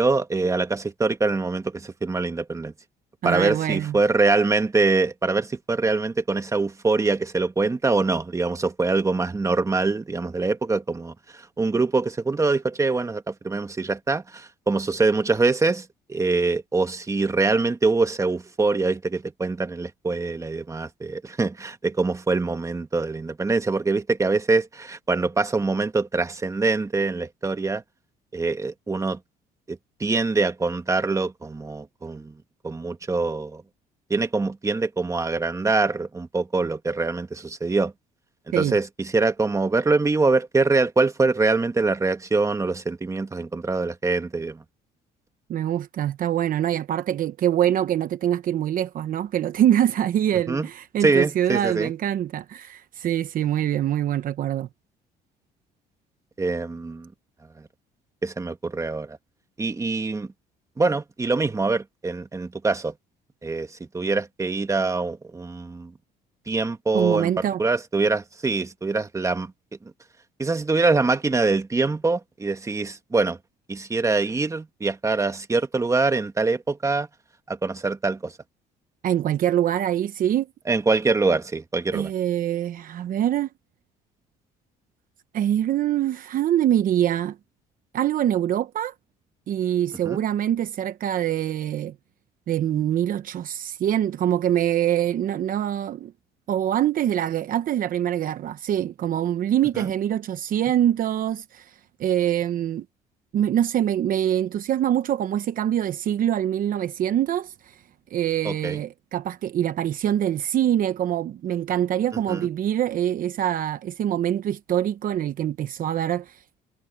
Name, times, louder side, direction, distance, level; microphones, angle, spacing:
voice 1, 0.0-2.7 3.2-27.8 28.3-29.2 29.7-32.3 32.6-33.6 34.1-37.9 38.5-44.6 50.5-50.7 51.0-51.9 56.4-57.1 58.2-59.2 59.6-60.3 60.8-62.9 63.4-65.9 66.5-67.3 67.6-69.5 70.4-73.4 73.7-77.1 77.5-78.3 80.7-82.1 90.0-90.2 99.7-99.9 108.4-108.8 112.3-112.5, right 3 dB, 20° right, 1.8 m, -24 dB
voice 2, 3.2-4.0 38.5-38.8 45.5-54.7 66.9-67.6 79.0-80.5 81.9-83.5 85.3-87.4 87.9-88.9 89.5-91.9 92.5-96.1 96.5-102.8 103.3-107.8 108.1-116.6, right 11 dB, 55° right, 0.9 m, -24 dB
cardioid pair, 110°, 17 cm